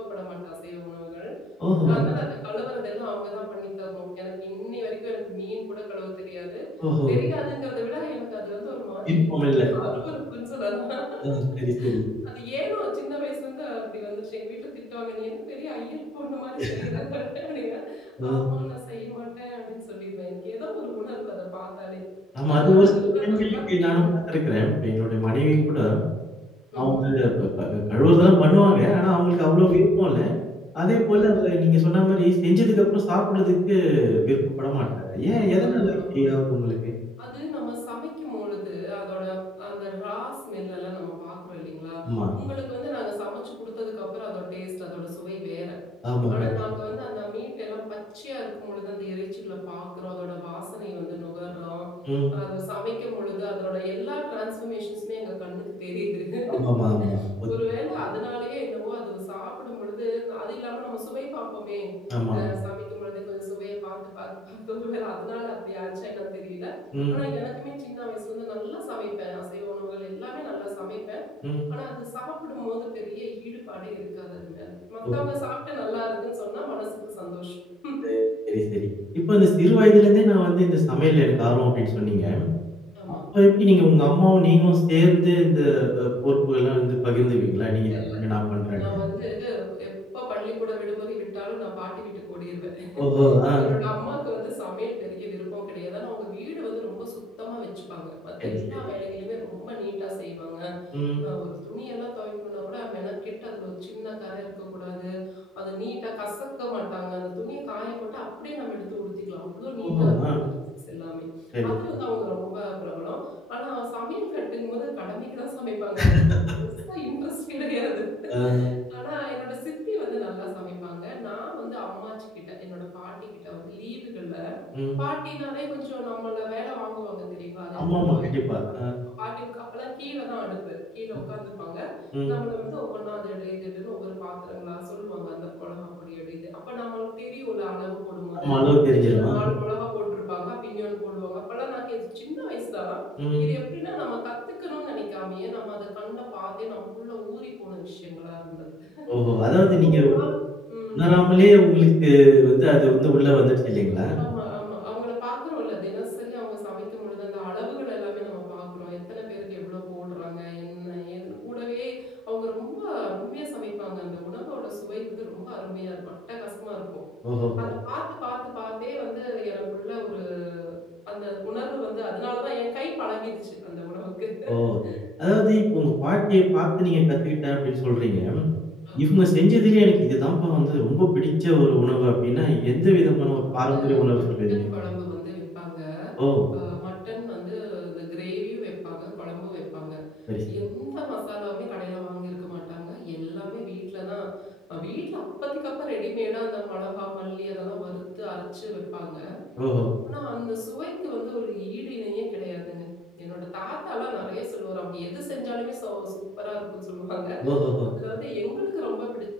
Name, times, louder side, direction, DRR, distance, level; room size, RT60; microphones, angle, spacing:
voice 1, 0.0-1.3 1.8-6.7 7.1-11.4 11.8-22.0 22.5-24.1 26.7-27.1 29.7-29.8 31.1-31.4 34.8-35.0 35.6-36.3 37.2-45.7 46.3-51.9 52.3-56.7 57.1-61.9 62.3-66.7 67.1-71.2 71.7-77.6 77.8-78.1 82.9-83.2 87.9-88.2 88.7-93.3 93.6-110.5 110.9-124.6 125.0-128.3 128.6-128.7 129.2-131.9 132.2-138.6 139.1-143.0 143.4-149.0 149.8-150.3 150.7-151.1 154.1-167.0 167.4-170.8 171.1-175.0 178.9-179.2 183.2-184.2 184.6-186.1 186.5-190.0 190.4-199.4 200.1-202.9 203.2-207.4 207.9-209.3, left 1 dB, 85° left, -2 dB, 0.8 m, -33 dB
voice 2, 1.6-2.1 6.8-7.2 9.0-9.7 11.2-12.1 16.6-16.7 18.2-18.5 22.3-22.9 23.2-26.0 26.7-30.3 30.7-36.9 42.0-42.3 46.0-46.5 52.0-52.3 56.5-57.5 62.1-62.4 66.9-67.2 71.4-71.7 75.0-75.1 78.0-78.9 79.1-82.5 83.3-88.8 92.9-93.7 98.4-98.6 100.9-101.2 109.8-110.4 111.5-111.7 116.0-116.6 118.3-118.7 124.7-125.0 127.7-128.9 132.1-132.3 138.3-139.5 143.2-143.5 149.1-150.2 150.9-154.2 167.2-167.7 174.5-174.8 175.2-178.5 178.9-184.7 186.2-186.5 190.3-190.4 199.6-199.9 207.4-207.9, left 1 dB, 30° left, -6 dB, 1.3 m, -20 dB
4.3 x 2.2 x 2.3 m, 1.1 s
cardioid pair, 140°, 0 cm